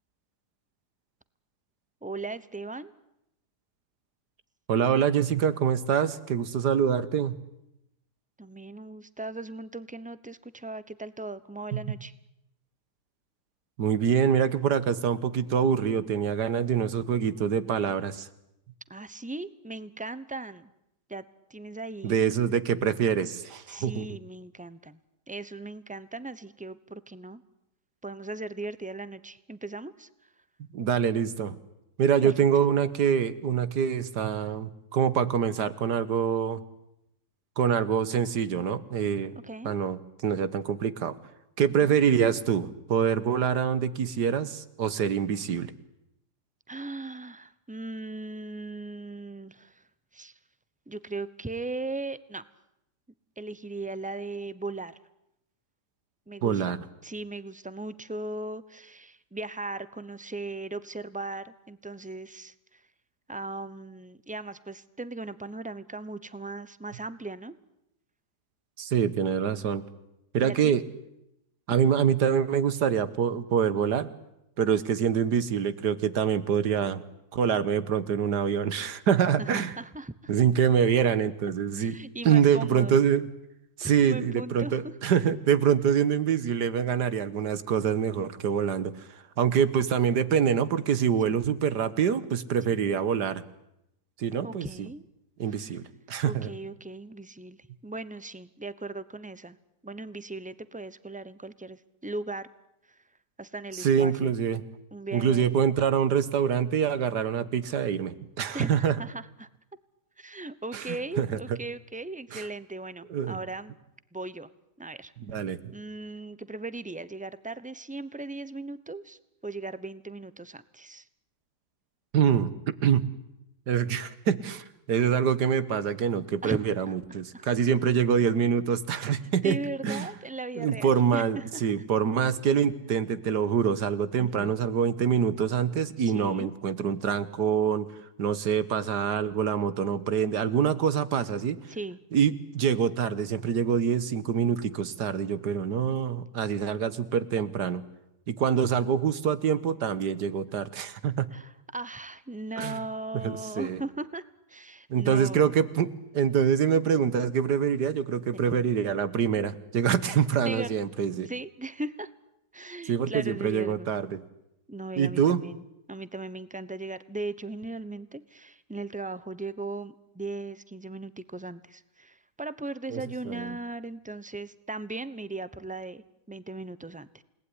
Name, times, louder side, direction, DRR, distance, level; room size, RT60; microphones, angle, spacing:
voice 1, 2.0-2.9 8.4-12.1 18.9-20.7 21.1-22.2 23.7-25.0 25.3-27.4 28.0-30.1 32.2-32.3 39.4-39.7 41.6-42.0 46.7-49.8 50.1-50.4 50.9-52.4 53.4-55.0 56.3-56.8 57.0-62.8 63.3-67.5 70.4-70.7 79.4-80.3 81.8-83.0 83.8-84.9 91.2-91.4 92.6-92.7 94.4-95.0 95.5-95.8 96.2-99.6 99.8-102.5 102.9-103.0 103.4-104.3 104.9-105.6 108.5-109.5 110.2-113.7 114.1-114.5 114.8-115.1 115.7-121.1 126.4-126.9 127.3-127.4 129.4-131.6 134.2-134.5 136.0-136.5 141.7-142.0 151.3-155.6 158.3-158.6 160.4-160.7 161.3-162.1 162.5-163.9 164.7-177.2, right 2 dB, 5° right, 15 dB, 0.6 m, -38 dB
voice 2, 4.7-7.4 11.7-11.8 13.8-18.3 22.0-24.1 30.7-31.6 32.0-36.6 37.6-39.4 39.6-41.2 41.6-45.7 56.4-56.8 68.8-69.8 70.3-70.8 71.7-74.1 74.6-77.0 77.3-79.8 80.3-82.0 82.2-83.3 83.8-93.4 94.2-94.9 95.4-96.5 103.7-104.6 105.1-109.0 110.7-111.6 112.3-112.5 113.1-113.4 115.3-115.6 122.1-122.5 122.8-123.1 123.7-129.6 129.8-130.1 130.6-137.9 138.2-141.6 142.1-147.8 148.3-151.3 152.6-152.8 153.1-153.8 154.9-155.9 156.1-161.3 162.9-164.2 165.0-165.4 172.9-173.6, right 8 dB, 85° right, 15 dB, 1.8 m, -25 dB
29.0 x 19.0 x 9.9 m, 0.84 s
omnidirectional pair, 1.7 m